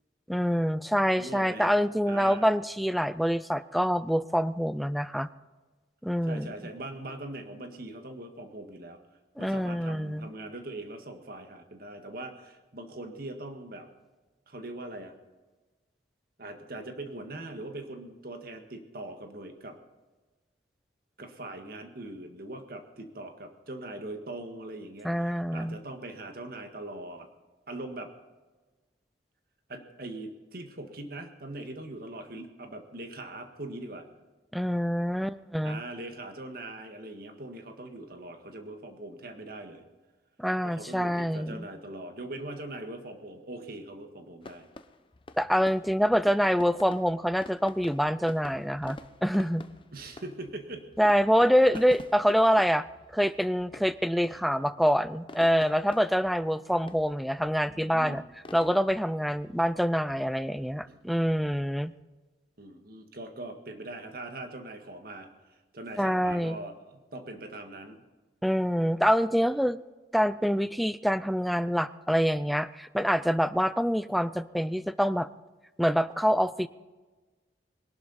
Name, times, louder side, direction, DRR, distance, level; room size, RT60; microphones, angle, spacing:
voice 1, 0.3-5.3 6.0-6.5 9.4-10.3 25.0-25.8 34.5-35.8 40.4-41.7 45.4-49.7 51.0-52.9 53.1-58.2 58.5-61.9 66.0-66.6 68.4-69.8 70.1-75.3 75.8-76.7, equal, ahead, 14 dB, 0.4 m, -26 dB
voice 2, 1.2-1.8 2.1-2.5 6.2-9.0 9.4-13.9 14.5-15.2 16.4-19.8 21.2-27.3 27.7-28.1 29.7-34.1 35.6-39.9 40.6-44.7 49.9-50.9 51.7-51.8 57.7-58.2 60.9-61.1 62.6-68.0, right 2 dB, 55° right, 5 dB, 1.8 m, -41 dB
sound 1, 44.4-62.0, left 2 dB, 30° left, 0.8 m, -50 dB
21.0 x 12.0 x 4.2 m, 1.2 s
head